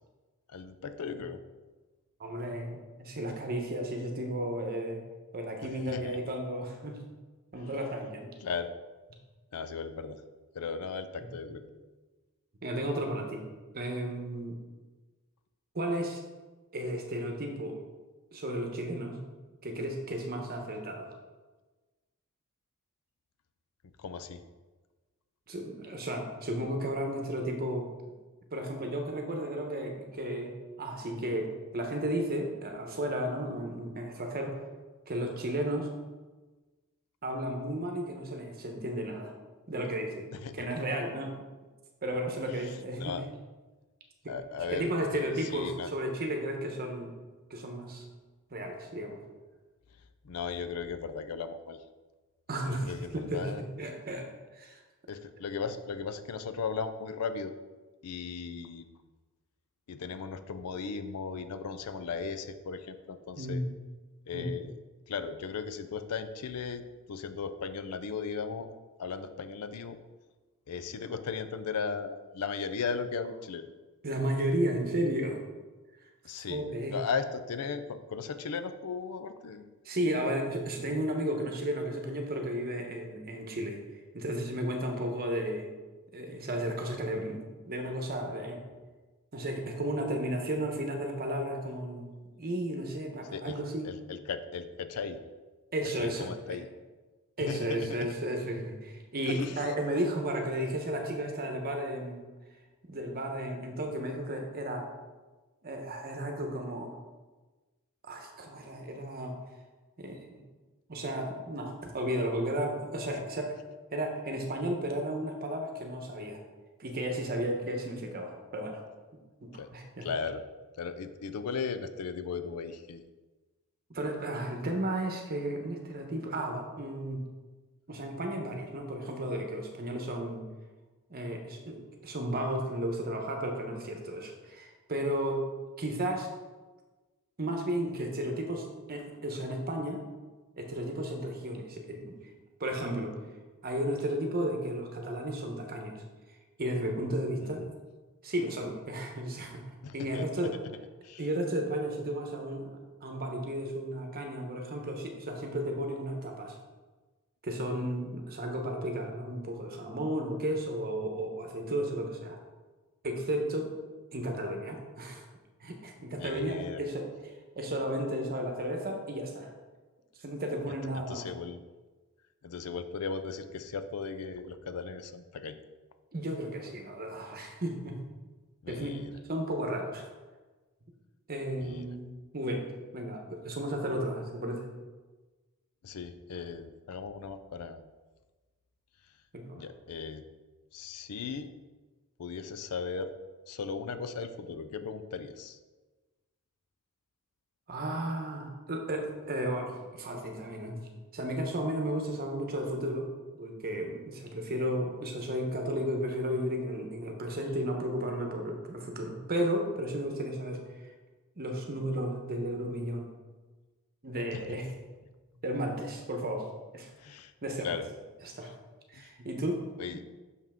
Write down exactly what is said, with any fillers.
El tacto yo creo. Hombre, sí, las caricias y ese tipo, eh, pues la química que hay cuando, cuando tocas a alguien. Claro. No, sí, igual es verdad. Pero no, el tacto yo creo. Mira, tengo otro para ti. Em, ¿cuál es el estereotipo sobre los chilenos que crees que es más acertado? ¿Cómo así? Su- O sea, supongo que habrá un estereotipo, por ejemplo, yo que recuerdo creo que, que así que la gente dice eh, afuera, ¿no? En, en extranjero, que los chilenos hablan muy mal y que no se les se entiende nada de lo que dicen, que no es real, ¿no? Pero bueno, eso es lo que No, dice. a, a ¿Qué tipos de ver, sí, estereotipos no. sobre Chile crees que son, que son más reales, digamos? No, yo creo que es verdad que hablamos mal. Yo creo que es verdad. Es que lo que pasa, lo que pasa es que nosotros hablamos muy rápido y, y tenemos nuestros modismos y no pronunciamos la S, por ejemplo. Entonces, Mm, mm, eh, claro, yo creo que si tú estás en Chile, tú siendo español nativo, digamos, hablando español nativo, eh, sí te costaría entender a la mayoría de lo que habla un chileno. La mayoría, en serio. Sí. Joder. Ah, esto, ¿tienes, con- ¿conoces chilenos tú aparte? Sí, a ver, yo- yo tengo un amigo que no es chileno, que es español, pero que vive en, en Chile. Entonces sí me cuenta un poco de, eh, ¿sabes? De las cosas que le... De una cosa, de- no sé, es como una terminación al final de la palabra, como un y, no sé, Sí, algo, algo el, así. el, el, ca- el cachai. Eso, ¿Cachai? eso. ¿Cómo está ahí? Eso, eso, eso, eso. Y eh, me dijo para que le dijese a la chica esta del bar en, del bar en, en Tokio, me dijo que era, era, era algo como... Ay, ¿cómo era? Era... eh, o sea, no, olvídalo, porque era, o sea, o sea, era en español, pero eran unas palabras que no sabía y que ella sí sabía qué significaba. Pero bueno, Cla- ya está. Claro, claro. ¿Y, y tú cuál es el estereotipo de tu país? que- Pero ah, el tema es que un estereotipo... Ah, va, mm, o sea, en España hay varios, ¿no? Por ejemplo, de que los españoles son, eh, s- son vagos, que no les gusta trabajar, pero que no es cierto eso. Pero quizás más bien que estereotipos, en, eso en España, estereotipos en regiones. En- por ejemplo, hay un estereotipo de que los catalanes son tacaños. Y desde mi punto de vista, Mm. sí lo son. O sea, en el resto de, en el resto de España, si tú vas a un, a un bar y pides una caña, por ejemplo, sí, o sea, siempre te ponen unas tapas, que son, o sea, algo para picar, ¿no? Un poco de jamón o queso o, o aceitunas o lo que sea. Excepto en Cataluña. En Cataluña Mira, eso es solamente eso de la cerveza y ya está. Nunca te ponen ent- nada entonces más. igual, entonces igual podríamos decir que es cierto de que los catalanes son tacaños. Yo creo que sí, la verdad. Defini- Mira, Son un poco raros. Eh, mira. muy bien, venga, eso vamos a hacer otra vez, ¿te parece? Sí, eh, hagamos una más para... Venga, Ya. va. eh, si pudieses saber solo una cosa del futuro, ¿qué preguntarías? Ah, eh, eh, bueno, fácil también, ¿eh? O sea, en mi caso a mí no me gusta saber mucho del futuro, porque o sea, prefiero, o sea, soy católico y prefiero vivir en el, en el presente y no preocuparme por, por el futuro. Pero, pero sí me gustaría saber los números del euro millón de, del martes, por favor. Eso, de este Claro. martes. Ya está. ¿Y tú?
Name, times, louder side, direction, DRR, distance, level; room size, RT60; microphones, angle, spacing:
voice 1, 0.5-1.4 5.6-6.2 8.4-8.7 9.5-10.2 10.5-11.6 24.0-24.4 40.3-40.7 42.5-42.7 43.0-43.3 44.3-45.9 50.2-51.8 52.8-53.6 55.1-57.5 58.0-58.9 59.9-63.6 64.3-64.7 65.1-68.7 69.0-70.0 70.7-73.6 76.2-79.6 93.3-93.6 93.8-95.2 96.0-96.7 97.4-98.1 99.3-99.6 119.6-119.7 120.0-120.4 120.8-123.0 147.4-147.7 149.8-150.2 151.0-151.2 166.1-166.8 171.1-171.6 172.4-175.6 178.6-179.1 181.6-181.9 185.8-187.8 189.5-190.3 190.7-191.5 192.2-193.1 193.5-195.6 214.3-214.4 217.0-217.3 217.6-217.9 219.0-219.1 219.8-220.0, left 5 dB, 85° left, 11 dB, 0.5 m, -37 dB
voice 2, 2.2-5.0 5.3-7.0 7.5-8.3 11.5-11.6 12.6-13.4 13.7-14.6 15.7-16.2 16.7-17.7 18.3-19.2 19.6-21.1 25.5-27.9 28.5-34.6 35.1-35.9 37.2-39.3 39.7-40.3 40.5-41.3 42.0-43.2 44.2-44.3 44.7-47.1 47.5-48.0 48.5-49.2 52.5-54.8 63.4-63.7 64.3-64.5 74.0-75.4 76.5-76.9 79.8-83.8 84.1-85.7 86.1-88.6 89.3-92.1 92.4-93.9 95.7-96.6 97.4-102.2 102.9-104.8 105.6-106.9 108.0-109.3 110.0-110.4 110.9-113.5 113.9-116.4 116.8-118.8 119.1-120.1 123.9-127.2 127.9-130.4 131.1-135.4 135.8-136.3 137.4-140.0 140.6-142.1 142.6-143.1 143.6-145.9 146.6-147.7 148.2-149.6 149.9-150.6 151.2-152.7 153.0-156.5 157.4-162.4 163.0-163.7 164.1-165.2 165.6-167.1 167.6-169.5 170.2-171.2 176.1-178.0 178.7-179.0 179.3-180.1 181.3-182.7 182.9-184.7 189.3-189.6 197.7-200.8 201.1-203.1 203.4-210.9 211.4-213.1 214.0-214.7 215.4-216.4 216.7-216.9 217.4-217.7 218.2-218.5 218.9-219.6, right 1 dB, 45° right, 3 dB, 1.0 m, -33 dB
6.3 x 5.5 x 3.6 m, 1.3 s
head